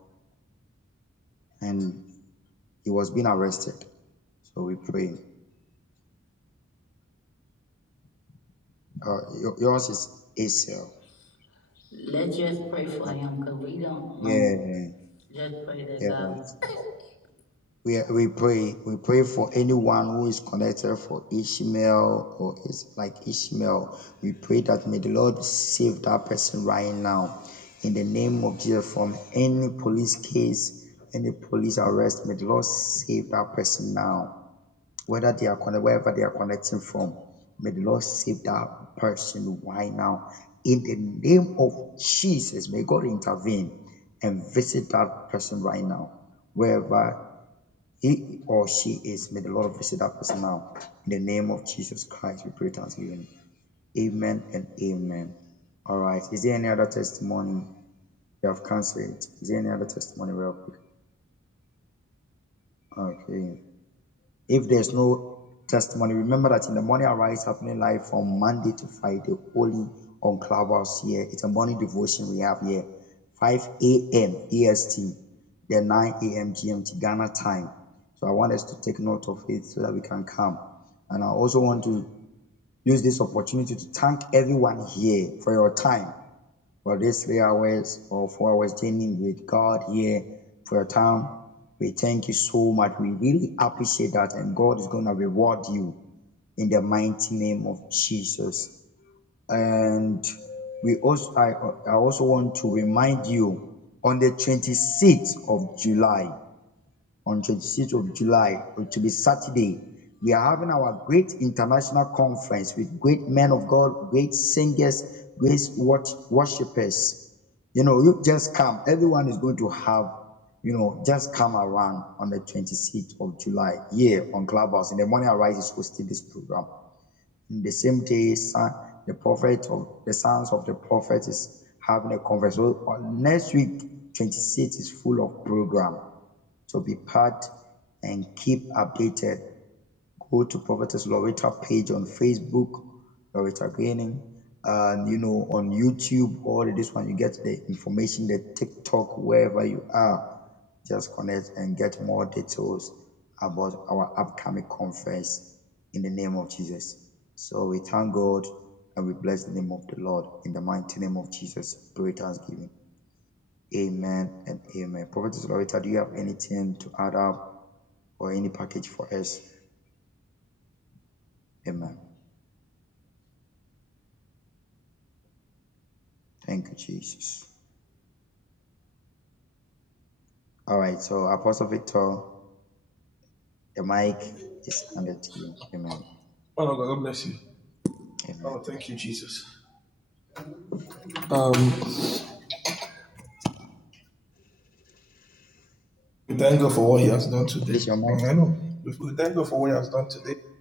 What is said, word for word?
and he was being arrested. So we pray. Uh, yours is Asel. Let's just pray for him because we don't. Yeah. Just pray that yeah. God. We we pray we pray for anyone who is connected for Ishmael or is like Ishmael. We pray that may the Lord save that person right now in the name of Jesus from any police case, any police arrest. May the Lord save that person now, whether they are connected, wherever they are connecting from. May the Lord save that person right now in the name of Jesus. May God intervene and visit that person right now, wherever he or she is. May the Lord visit that person now. In the name of Jesus Christ, we pray thanksgiving. Amen and amen. All right. Is there any other testimony? We have cancelled. Is there any other testimony real quick? Okay. If there's no testimony, remember that in the Morning Arise happening live from Monday to Friday, only on Clubhouse here. It's a morning devotion we have here. five a m E S T, then nine a m G M T Ghana time. So I want us to take note of it so that we can come. And I also want to use this opportunity to thank everyone here for your time. For these three hours or four hours journey with God here, for your time. We thank you so much. We really appreciate that. And God is going to reward you in the mighty name of Jesus. And we also, I, I also want to remind you on the twenty-sixth of July, on twenty-sixth of July, which will be Saturday, we are having our great international conference with great men of God, great singers, great worshippers. You know, you just come. Everyone is going to have, you know, just come around on the twenty-sixth of July here on Clubhouse. In the Morning Arise is hosting this program. In the same day, son, the prophet of the sons of the prophet is having a conference. So on next week, twenty-sixth is full of program. So be part and keep updated. Go to Prophetess Loretta page on Facebook, Loretta Greening, and you know, on YouTube, all of this one, you get the information, the TikTok, wherever you are. Just connect and get more details about our upcoming conference in the name of Jesus. So we thank God and we bless the name of the Lord in the mighty name of Jesus. Pray thanksgiving. Amen and amen. Prophetess Loretta, do you have anything to add up or any package for us? Amen. Thank you, Jesus. All right, so Apostle Victor, the mic is handed to you. Amen. Oh, God bless you. Amen. Oh, thank you, Jesus. Um, we thank God for what He has done today. I know. We thank God for what He has done today.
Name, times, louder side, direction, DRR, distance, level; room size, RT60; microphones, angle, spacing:
voice 1, 1.6-2.0 2.9-3.8 4.6-5.2 8.9-10.1 10.4-10.9 14.2-14.9 16.0-16.4 17.8-30.7 31.1-34.3 35.1-37.2 37.6-38.7 39.0-40.4 40.6-43.7 44.2-46.1 46.6-47.2 48.0-48.2 48.5-53.3 53.9-55.3 55.9-57.7 58.4-59.2 59.4-60.5 63.0-63.6 64.5-65.2 65.7-69.9 70.2-72.9 73.4-75.2 75.7-77.7 78.2-80.6 81.1-82.1 82.9-86.1 86.9-90.3 90.7-91.3 91.8-95.9 96.6-98.7 99.5-103.6 104.0-106.4 107.3-109.8 110.2-117.1 117.7-120.1 120.6-126.7 127.5-128.7 129.1-131.5 131.8-133.7 134.1-136.0 136.7-137.4 138.0-139.4 140.3-142.7 143.3-144.2 144.6-150.2 150.9-152.9 153.4-155.4 155.9-156.9 157.4-158.5 159.0-162.7 163.7-167.4 168.2-169.4 171.7-172.0 176.5-177.4 180.7-182.2 183.8-184.3 184.6-186.0 188.4-188.5 190.7-190.9 197.7-198.2, left 3 dB, 45° left, 9 dB, 0.8 m, -24 dB
voice 2, 11.9-14.4 15.3-16.3 16.6-17.1, left 2 dB, 80° left, 3 dB, 5.5 m, -31 dB
voice 3, 184.7-186.0 186.6-187.4 187.8-187.9 188.4-189.6 190.3-193.1 193.3-193.5 196.3-197.8 198.1-200.3, equal, ahead, 6 dB, 0.8 m, -25 dB
27.0 x 19.0 x 8.6 m, 1.0 s
head